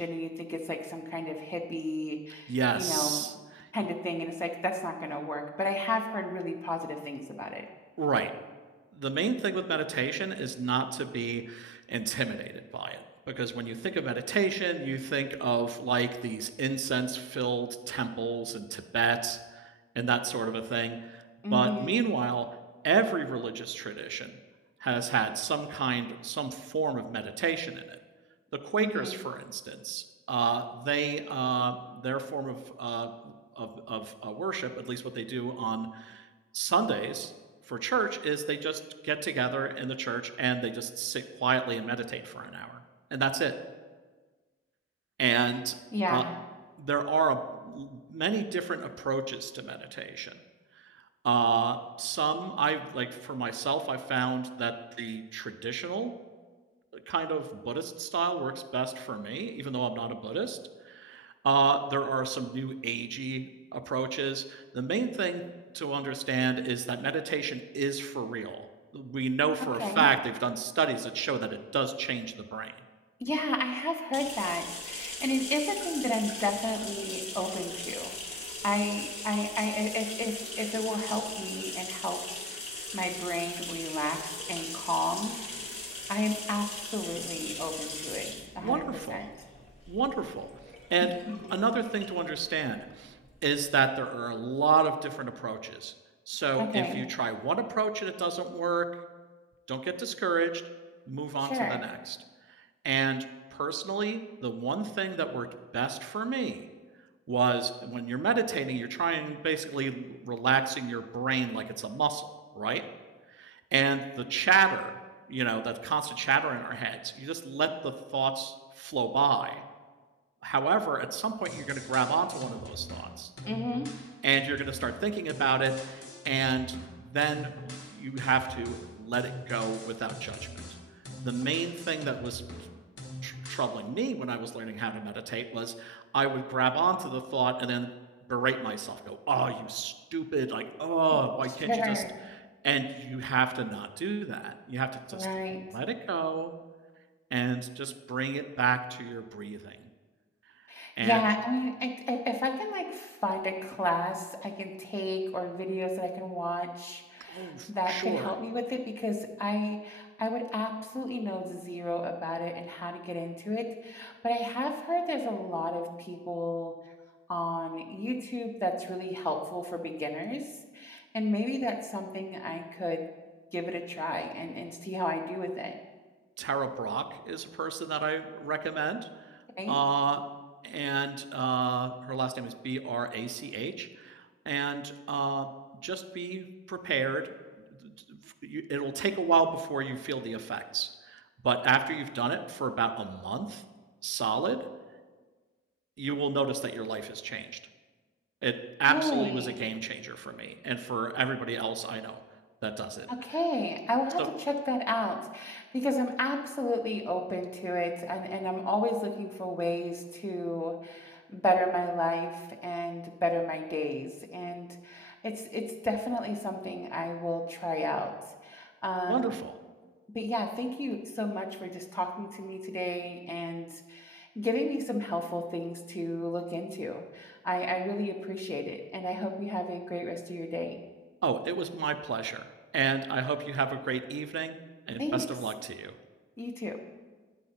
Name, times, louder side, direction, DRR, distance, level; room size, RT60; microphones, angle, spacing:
voice 1, 0.0-3.3 3.7-7.6 21.4-21.9 28.8-29.2 45.9-46.4 69.6-70.1 73.2-88.3 88.5-89.3 91.3-91.4 96.6-97.0 101.4-101.8 123.5-123.9 141.7-142.1 145.1-145.6 150.7-166.7 167.3-170.4 170.7-173.0 173.5-175.8 179.6-179.8 198.9-199.6 203.1-218.1 218.4-219.3 220.1-230.8 235.0-235.3 236.4-236.8, left 1 dB, 15° left, 4 dB, 0.5 m, -33 dB
voice 2, 2.5-3.3 3.6-3.7 8.0-8.3 8.9-19.6 20.0-21.2 21.5-22.5 22.8-24.4 24.8-28.0 28.5-36.3 36.5-37.3 37.7-42.8 43.1-43.5 45.2-45.7 46.1-46.2 46.8-50.4 51.2-56.1 56.9-60.6 60.9-65.4 65.7-68.7 68.9-72.7 88.6-89.2 89.9-90.5 90.9-91.1 91.5-93.1 93.4-95.9 96.3-98.9 99.7-100.6 101.1-102.2 102.8-103.2 103.5-105.5 105.7-106.7 107.3-112.8 113.4-114.9 115.3-119.6 120.4-123.3 124.2-130.4 131.2-132.4 133.2-137.9 138.3-142.0 142.6-145.3 145.7-146.5 147.3-149.9 151.0-151.2 157.3-158.3 176.4-179.1 179.7-180.2 180.6-185.5 185.8-187.2 187.8-193.6 194.0-194.6 196.0-197.5 198.4-202.2 202.6-203.1 204.2-204.3 219.1-219.5 231.2-232.5 232.7-234.6 234.9-235.9, right 6 dB, 75° right, 11 dB, 0.4 m, -30 dB
sound 1, 74.1-93.6, left 2 dB, 35° left, 0.8 m, -40 dB
sound 2, 121.4-123.1 123.4-126.9 127.2-132.7 133.0-133.7, equal, 85° left, 1.3 m, -43 dB
10.0 x 4.2 x 4.1 m, 1.4 s
head